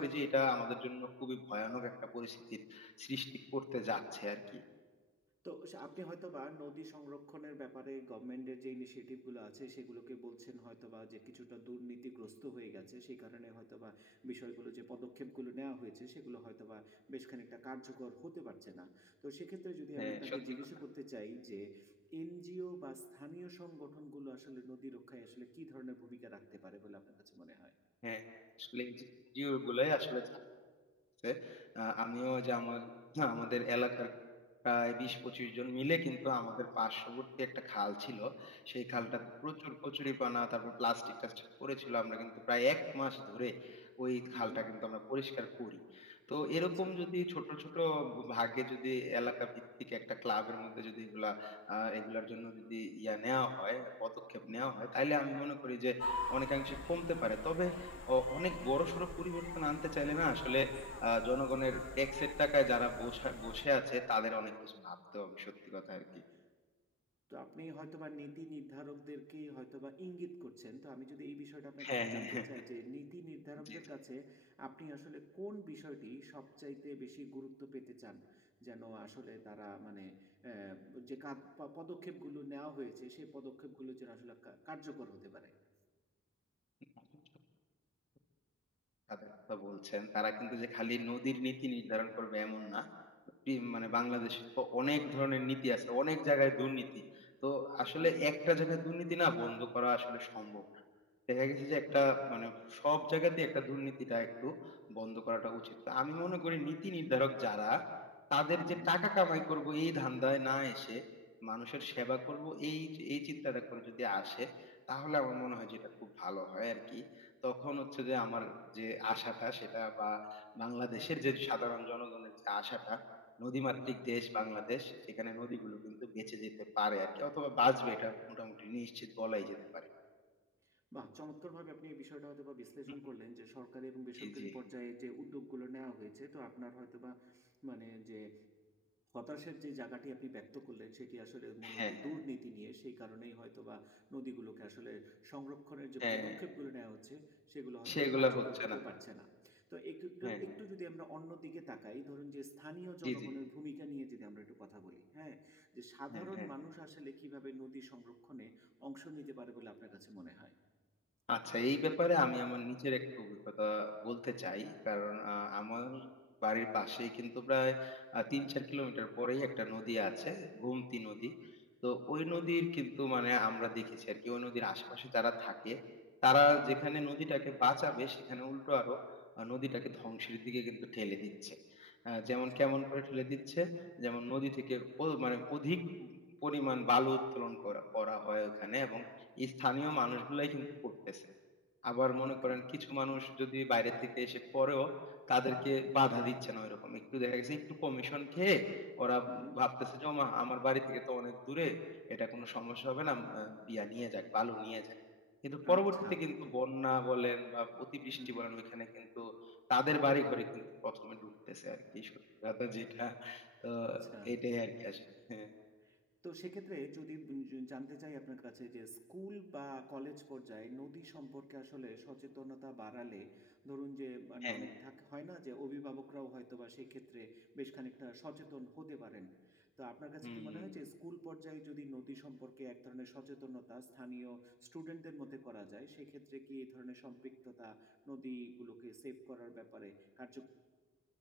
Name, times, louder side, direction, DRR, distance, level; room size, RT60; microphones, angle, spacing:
voice 1, 0.0-2.4 2.7-3.2 3.5-4.6 20.0-20.2 28.0-28.2 28.6-29.0 29.3-30.3 31.2-34.1 34.6-49.5 49.9-60.7 61.0-66.0 71.8-72.4 73.7-73.8 89.1-92.9 93.5-96.9 97.1-100.6 101.3-107.8 108.3-111.0 111.4-123.0 123.4-124.9 125.2-126.5 126.8-129.5 134.2-134.5 141.6-142.0 146.0-146.3 147.9-148.8 150.2-150.4 153.0-153.3 156.1-156.5 161.3-166.1 166.4-171.3 171.8-175.8 176.2-179.0 179.4-183.7 184.0-186.1 186.4-189.0 189.4-191.2 191.8-192.6 192.9-198.6 199.0-201.8 202.1-204.9 205.4-205.9 206.2-209.3 209.7-212.1 212.4-215.0 215.3-215.5 224.4-224.7 230.2-230.7, left 2 dB, 30° left, 3 dB, 1.3 m, -36 dB
voice 2, 5.4-27.7 38.9-39.2 44.3-44.6 46.8-46.9 54.4-54.7 66.3-66.4 67.3-85.5 93.6-93.9 98.0-98.2 108.6-108.9 123.6-123.9 130.9-138.4 139.1-160.5 176.6-176.7 182.5-182.6 192.2-192.6 199.3-199.6 205.6-206.2 208.2-208.5 213.8-214.4 215.8-216.0 216.2-240.4, equal, 15° right, 5 dB, 1.6 m, -49 dB
sound 1, 56.0-63.7, left 2 dB, 75° left, 1.7 m, -45 dB
29.0 x 24.0 x 8.1 m, 1.4 s
head